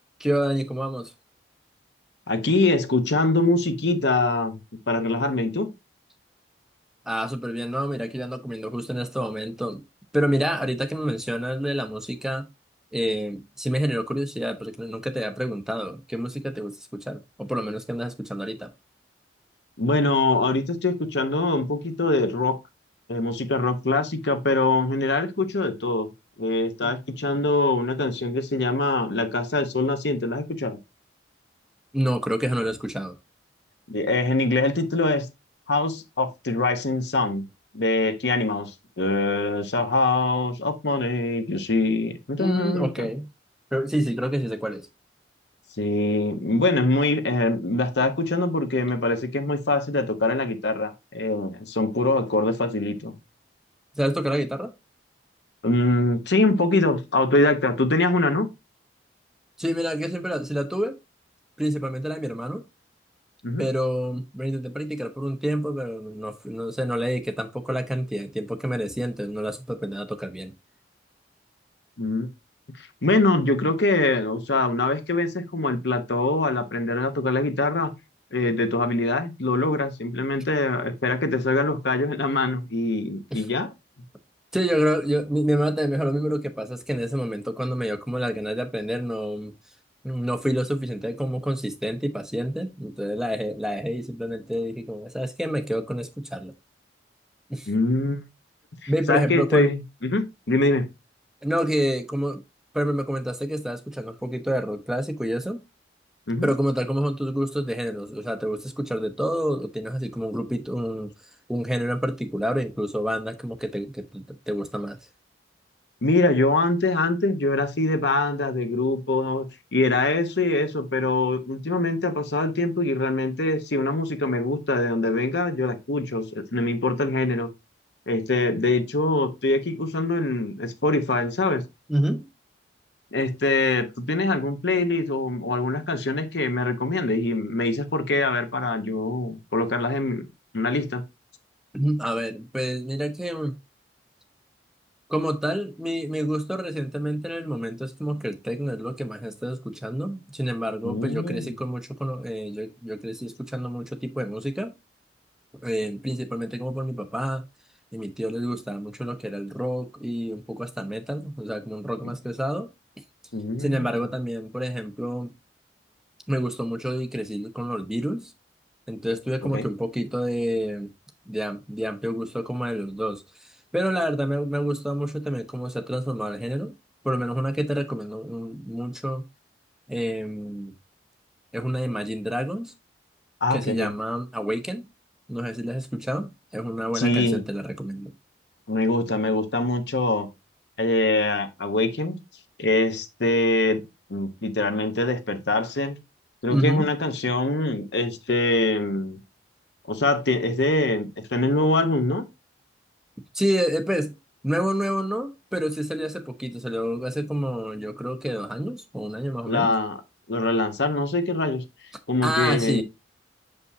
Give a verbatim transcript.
¿Qué va, Dani? ¿Cómo vamos? Aquí escuchando musiquita para relajarme. ¿Y tú? Ah, súper bien, no, mira que ya ando comiendo justo en este momento. Pero mira, ahorita que me mencionas lo de la música, eh, sí me generó curiosidad, porque nunca te había preguntado, ¿qué música te gusta escuchar? O por lo menos, ¿qué andas escuchando ahorita? Bueno, ahorita estoy escuchando un poquito de rock, eh, música rock clásica, pero en general escucho de todo. Eh, estaba escuchando una canción que se llama La Casa del Sol Naciente. ¿La has escuchado? No, creo que eso no lo he escuchado. Eh, en inglés el título es House of the Rising Sun de The Animals. There's a house of money, you see. Mm, ok. Pero sí, sí, creo que sí sé cuál es. Sí, bueno, es muy, eh, la estaba escuchando porque me parece que es muy fácil de tocar en la guitarra. Eh, son puros acordes facilitos. ¿Sabes tocar la guitarra? Mm, sí, un poquito, autodidacta. Tú tenías una, ¿no? Sí, mira, que siempre la, sí la tuve, principalmente la de mi hermano, Ujú. pero me intenté practicar por un tiempo, pero no, no sé, no le dediqué tampoco la cantidad de tiempo que merecía, entonces no la supe aprender a tocar bien. Mm. Bueno, yo creo que, o sea, una vez que vences como el plató al aprender a tocar la guitarra, eh, de tus habilidades, lo logras. Simplemente espera que te salgan los callos en la mano y, y ya. Sí, yo creo, yo, mi, mi hermano también mejoró lo mismo, lo que pasa es que en ese momento cuando me dio como las ganas de aprender, no, no fui lo suficiente como consistente y paciente, entonces la dejé, la dejé y simplemente dije como, ¿sabes qué? Me quedo con escucharlo. Mm. Ve, por ¿Sabes qué? ejemplo, con, Estoy... Ujú. Dime, dime. no, que como, pero me comentaste que estabas escuchando un poquito de rock clásico y eso, pero Ujú. como tal, ¿cómo son tus gustos de géneros? O sea, ¿te gusta escuchar de todo o tienes así como un grupito, un, un género en particular o incluso bandas como que te, que te, te gusta más? Mira, yo antes, antes, yo era así de bandas, de grupos, ¿no? Y era eso y eso, pero últimamente ha pasado el tiempo y realmente si una música me gusta, de donde venga, yo la escucho, o sea, no me importa el género. Este, de hecho, estoy aquí usando en Spotify, ¿sabes? Ujú. Este, ¿tú tienes algún playlist o, o algunas canciones que me recomiendes y me dices por qué, a ver, para yo colocarlas en una lista? A ver, pues mira que mm, como tal, mi, mi gusto recientemente en el momento es como que el techno es lo que más he estado escuchando. Sin embargo, pues yo crecí Mm. con mucho, con, eh, yo, yo crecí escuchando mucho tipo de música, eh, principalmente como por mi papá y mi tío les gustaba mucho lo que era el rock y un poco hasta metal, o sea, como un rock más pesado. Sin Mm. embargo, también, por ejemplo, me gustó mucho y crecí con los Beatles. Entonces tuve como que un Ok. poquito de, de, am- de amplio gusto como de los dos. Pero la verdad me, me ha gustado mucho también cómo se ha transformado el género. Por lo menos una que te recomiendo un- mucho em, es una de Imagine Dragons Ah, que ok. se llama Awaken. No sé si la has escuchado. Es una buena canción, te Sí. la recomiendo. Me gusta, me gusta mucho eh, Awaken. Este, mm, literalmente despertarse. Creo que es Ujú. una canción, este, mm, o sea, te- es de, está en el nuevo álbum, ¿no? Sí, eh, eh, pues nuevo, nuevo no, pero sí salió hace poquito. Salió hace como yo creo que dos años o un año más o menos. La, lo relanzar, no sé qué rayos. Como Ah, que sí.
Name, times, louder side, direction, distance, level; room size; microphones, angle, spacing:
voice 1, 0.2-1.1 7.1-9.8 10.1-12.5 12.9-18.7 26.8-26.9 31.9-33.2 42.4-43.3 43.7-44.9 54.0-54.7 59.6-61.0 61.6-62.6 63.6-70.5 83.3-83.5 84.5-89.5 90.0-96.5 97.5-97.7 98.9-99.7 101.4-102.4 102.7-105.6 106.4-111.1 111.5-115.0 131.9-132.3 141.7-143.6 145.1-154.7 155.6-157.4 157.9-162.7 163.6-165.3 166.3-168.3 168.9-170.9 171.3-176.7 177.0-179.2 179.9-180.7 181.5-182.7 183.5-184.8 185.3-188.1 196.5-196.9 203.3-204.1 204.4-209.7 212.2-212.8, equal, 5° right, 0.7 m, -28 dB
voice 2, 2.3-4.6 4.9-5.7 19.8-22.6 23.1-26.1 26.4-30.8 33.9-35.3 35.7-37.4 37.7-43.1 45.8-53.1 55.6-58.5 63.4-63.6 72.0-72.3 72.8-77.9 78.3-83.7 97.7-98.2 98.8-100.9 106.3-106.5 116.0-119.5 119.7-127.5 128.1-131.6 133.1-140.3 140.5-141.0 150.8-151.5 163.3-163.9 169.5-169.7 183.4-183.9 186.9-187.4 188.7-190.3 190.8-192.2 192.6-193.8 194.1-196.0 196.4-199.2 199.9-202.2 209.5-210.0 210.3-211.6 212.1-212.8, left 2 dB, 70° left, 1.0 m, -23 dB
7.0 x 5.3 x 2.7 m
head